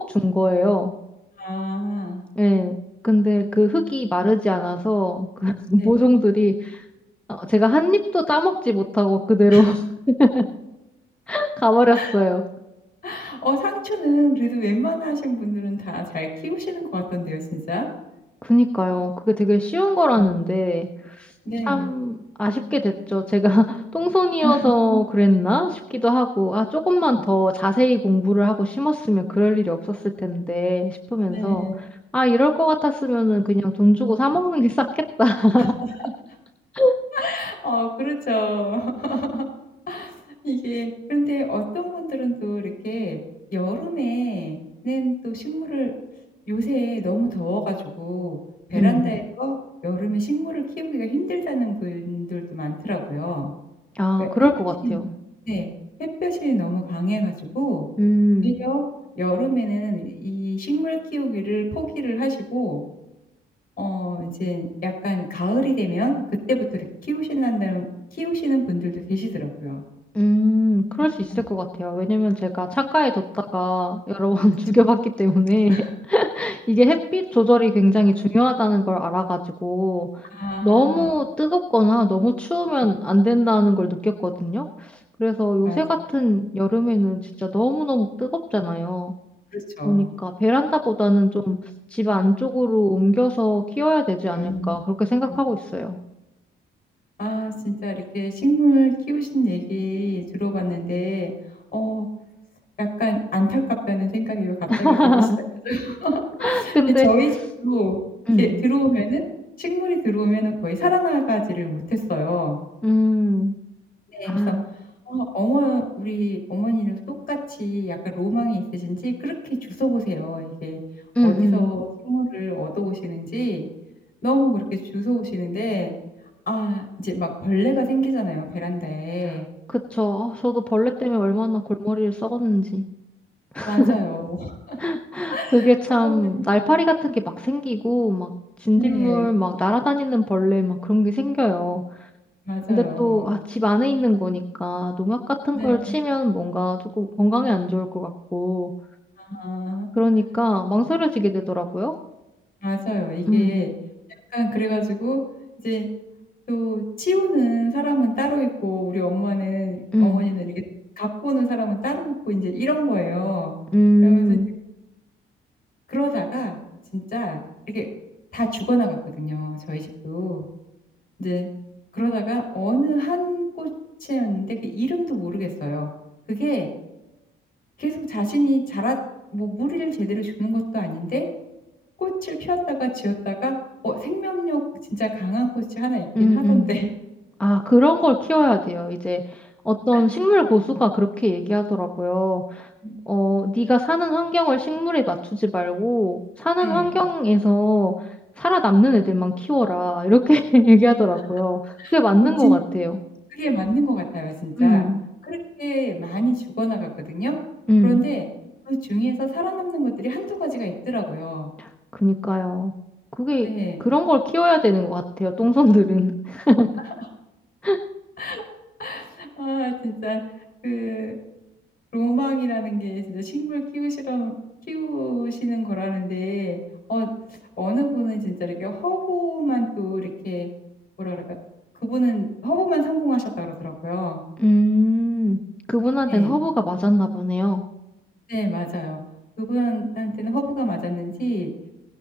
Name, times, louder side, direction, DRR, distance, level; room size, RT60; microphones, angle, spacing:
voice 1, 0.1-0.9 2.4-2.8 3.0-6.8 7.3-9.8 10.1-10.5 11.3-12.4 18.4-21.3 21.7-31.9 32.1-35.7 36.7-36.9 48.7-49.1 53.9-55.1 58.0-58.6 70.1-73.2 73.5-75.8 76.1-80.3 80.6-89.1 89.8-91.6 91.9-96.0 104.7-105.4 106.4-107.1 108.3-108.5 112.8-113.5 114.2-114.7 121.2-121.7 129.2-129.4 129.7-132.8 133.5-134.0 134.8-138.3 138.6-142.1 142.7-148.7 149.9-151.9 153.3-153.7 159.9-160.3 163.7-164.5 186.2-186.7 187.4-192.7 193.1-203.0 204.6-205.0 207.7-208.0 211.6-212.7 213.2-213.5 213.8-216.7 217.6-217.8 234.4-235.4 235.7-237.6, left 1 dB, 5° left, 5 dB, 1.0 m, -20 dB
voice 2, 1.4-2.2 5.8-6.0 9.5-9.7 11.9-12.1 13.0-17.9 20.1-20.3 21.4-21.9 24.4-25.0 31.3-31.8 35.6-36.1 37.1-39.5 39.9-43.2 43.5-44.6 44.8-45.9 46.5-48.4 48.7-49.6 49.8-53.5 54.2-54.5 54.8-55.0 55.4-55.7 56.2-57.8 58.4-58.8 59.1-62.8 63.8-67.8 68.1-69.8 71.3-71.4 75.7-75.9 80.3-81.1 82.8-82.9 85.6-85.8 89.5-90.1 94.3-94.8 95.3-95.4 97.2-101.3 101.7-102.1 102.8-105.2 105.6-106.8 107.0-107.3 107.6-108.0 108.4-109.2 109.6-112.6 114.1-114.5 115.1-117.0 117.3-120.8 121.2-123.7 124.2-125.9 126.5-129.5 133.6-134.8 135.3-135.7 136.0-136.4 138.7-139.3 142.4-143.3 145.5-145.9 149.2-149.9 152.6-153.7 154.3-155.2 155.6-155.9 156.5-160.5 161.0-163.5 164.0-164.4 165.9-166.6 166.9-167.9 168.3-170.4 171.2-171.5 171.9-173.7 174.1-175.9 176.3-176.7 177.8-179.0 179.3-181.3 182.0-183.5 183.8-184.6 184.9-186.8 189.9-190.0 192.8-192.9 196.6-197.0 201.8-202.5 203.3-204.9 205.3-207.4 207.8-208.3 208.6-211.5 213.4-213.8 218.2-218.4 218.8-220.2 220.6-221.1 221.9-224.3 224.7-226.6 226.9-230.5 231.0-231.2 231.8-234.2 236.1-236.3 238.3-239.0 239.4-241.5, equal, 45° left, 3 dB, 5.2 m, -25 dB
19.0 x 11.0 x 2.8 m, 0.97 s
cardioid pair, 90°, 20 cm